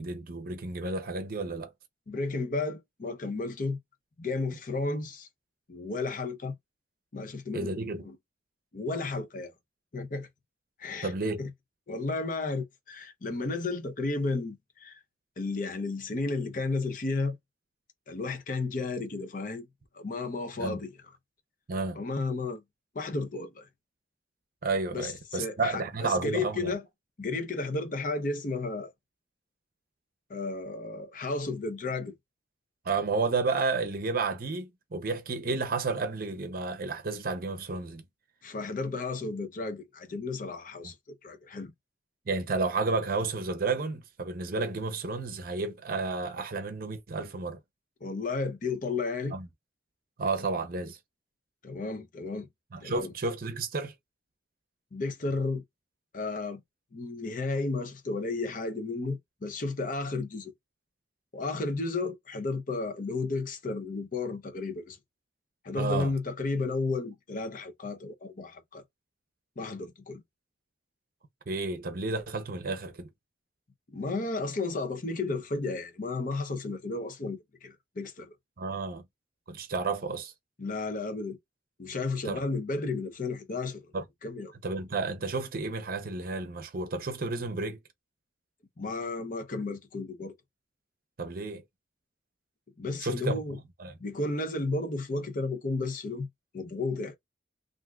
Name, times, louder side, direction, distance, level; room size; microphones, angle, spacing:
voice 1, 0.0-1.7 7.5-8.1 11.0-11.4 20.6-20.8 21.7-22.0 24.6-26.7 32.8-38.0 42.3-47.6 49.3-49.5 50.2-51.0 52.7-53.9 65.7-66.1 71.5-73.1 78.6-79.0 79.5-80.3 82.3-82.4 83.9-84.0 84.6-87.8 91.2-91.6 93.0-94.0, right 3 dB, 50° right, 0.6 m, -31 dB
voice 2, 2.1-3.8 4.2-5.3 5.7-6.5 7.1-8.2 8.7-9.5 9.9-10.3 10.8-11.1 11.4-11.5 11.9-15.0 15.4-17.4 18.1-19.7 19.9-20.9 21.9-22.6 22.9-23.7 24.9-26.8 27.2-28.9 30.3-32.1 38.4-41.7 48.0-49.3 51.6-52.5 52.8-53.1 54.9-55.6 56.1-56.6 56.9-60.5 61.3-65.0 65.6-68.8 69.6-70.2 73.9-78.3 80.6-81.4 81.8-83.9 84.2-84.5 88.8-90.3 92.8-93.6 94.0-96.3 96.5-97.1, left 3 dB, 45° left, 0.6 m, -33 dB
3.4 x 2.5 x 2.3 m
head